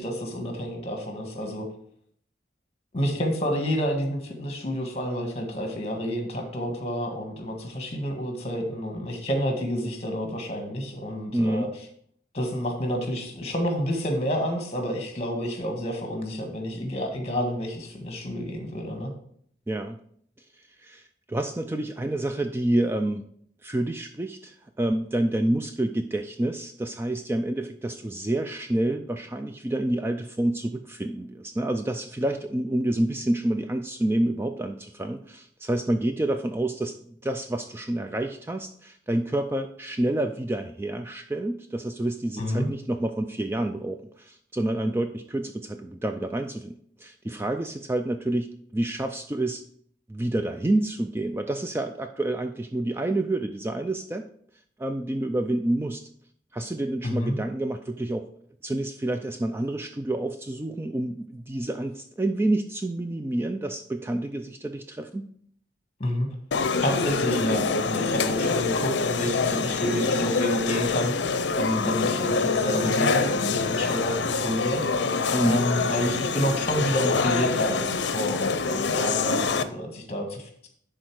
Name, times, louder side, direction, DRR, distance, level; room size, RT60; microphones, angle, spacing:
voice 1, 0.0-1.7 2.9-11.7 12.3-19.1 42.4-42.7 57.0-57.3 66.0-66.3 66.8-71.1 71.5-80.7, equal, 35° left, 3 dB, 1.6 m, -29 dB
voice 2, 11.3-11.7 19.7-20.0 20.6-23.2 23.6-37.0 37.2-49.6 50.1-54.3 54.8-56.0 56.5-58.3 58.6-65.2 75.3-75.7, right 1 dB, 15° right, 7 dB, 0.3 m, -28 dB
sound 1, 66.5-79.6, left 4 dB, 85° left, 0.6 m, -25 dB
10.5 x 3.8 x 4.7 m, 0.64 s
head